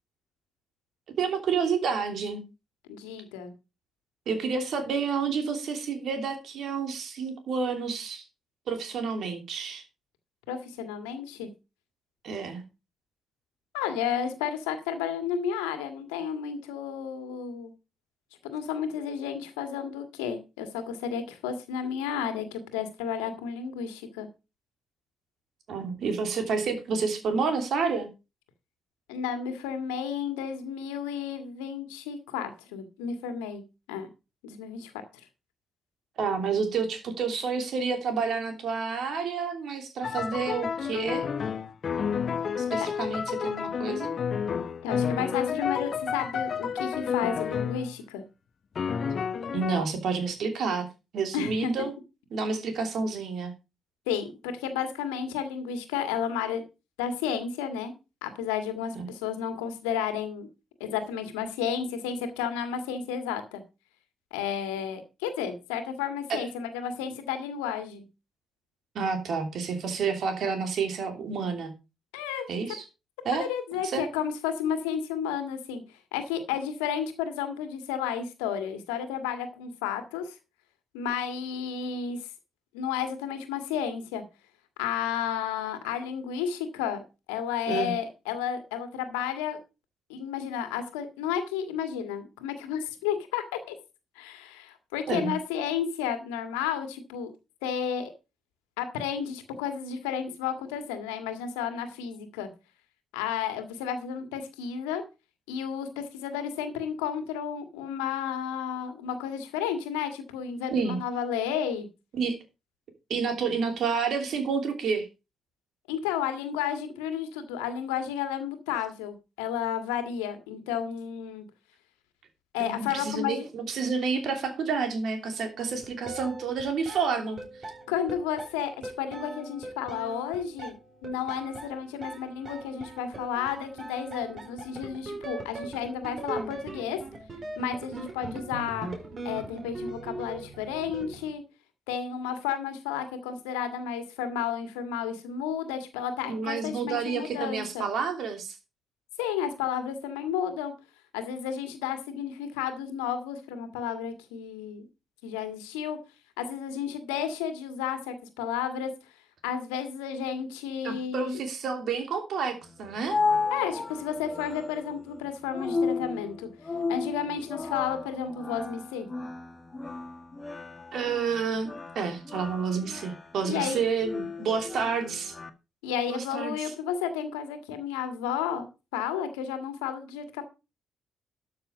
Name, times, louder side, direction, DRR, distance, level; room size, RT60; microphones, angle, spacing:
voice 1, 1.2-2.4 4.3-8.2 8.7-9.8 12.2-12.6 25.7-28.1 36.2-41.3 42.6-44.1 49.5-50.9 51.1-51.9 52.3-53.5 58.9-59.1 66.3-66.4 68.9-71.7 72.5-72.8 73.2-73.5 73.8-74.1 87.7-87.9 95.1-95.3 110.7-111.0 112.1-112.4 113.1-115.1 122.6-127.4 146.3-148.6 160.8-163.2 170.9-175.3 176.1-176.7, right 5 dB, 65° right, 6 dB, 2.9 m, -29 dB
voice 2, 2.9-3.5 10.5-11.5 13.7-17.7 18.4-24.3 29.1-33.6 33.9-34.1 34.4-34.9 42.8-42.9 44.8-48.2 51.3-51.7 54.1-56.6 57.0-57.9 58.2-60.5 60.8-63.6 64.3-68.0 72.1-72.5 73.3-75.8 76.1-80.4 80.9-82.2 82.7-84.2 84.8-87.0 87.3-89.6 90.1-93.7 94.2-97.3 97.6-98.1 98.8-102.5 103.1-105.0 105.5-111.9 115.9-121.5 122.5-123.5 127.9-130.8 131.0-137.0 137.6-138.9 139.3-141.4 141.9-147.9 149.2-150.7 151.1-154.9 155.2-156.0 156.4-158.9 159.4-161.4 163.5-166.5 166.9-169.1 173.5-173.8 175.8-178.7 178.9-180.4, left 8 dB, 80° left, 8 dB, 1.8 m, -32 dB
sound 1, 40.0-47.9 48.8-49.9, left 7 dB, 50° left, 0.9 m, -30 dB
sound 2, 125.7-141.3, right 2 dB, 45° right, 4.6 m, -40 dB
sound 3, 162.6-175.5, left 4 dB, 30° left, 1.7 m, -34 dB
13.0 x 6.7 x 4.9 m, 0.29 s
hypercardioid pair, 45°, 0 cm